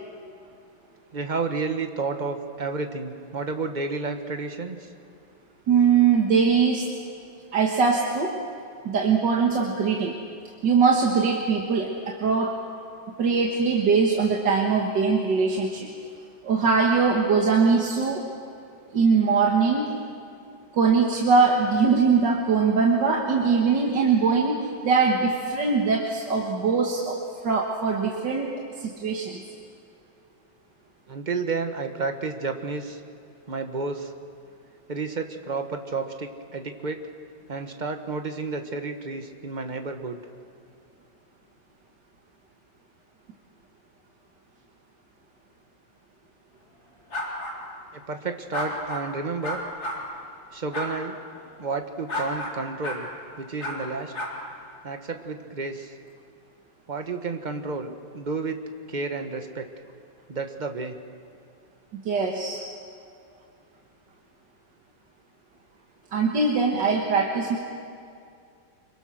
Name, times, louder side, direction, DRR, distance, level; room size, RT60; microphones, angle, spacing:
voice 1, 1.1-4.9 31.1-33.0 33.5-34.1 34.9-37.0 37.5-40.2 47.9-49.6 50.5-51.2 51.6-53.1 53.4-54.1 54.8-55.9 56.9-58.6 58.9-59.7 60.3-61.0, right 4 dB, 25° right, 6 dB, 1.2 m, -31 dB
voice 2, 5.7-6.9 7.5-8.4 8.9-10.2 10.6-12.6 13.2-15.9 16.4-18.2 18.9-19.9 20.7-27.2 27.4-29.4 61.9-62.6 66.1-67.6, right 5 dB, 65° right, 0 dB, 2.2 m, -22 dB
sound 1, 47.1-47.5 48.5-49.0 49.4-50.0 50.7-50.9 52.1-52.5 52.8-53.0 53.6-53.7 54.1-54.3, left 1 dB, 50° left, 4.4 m, -31 dB
26.0 x 23.0 x 6.3 m, 2.5 s
omnidirectional pair, 2.1 m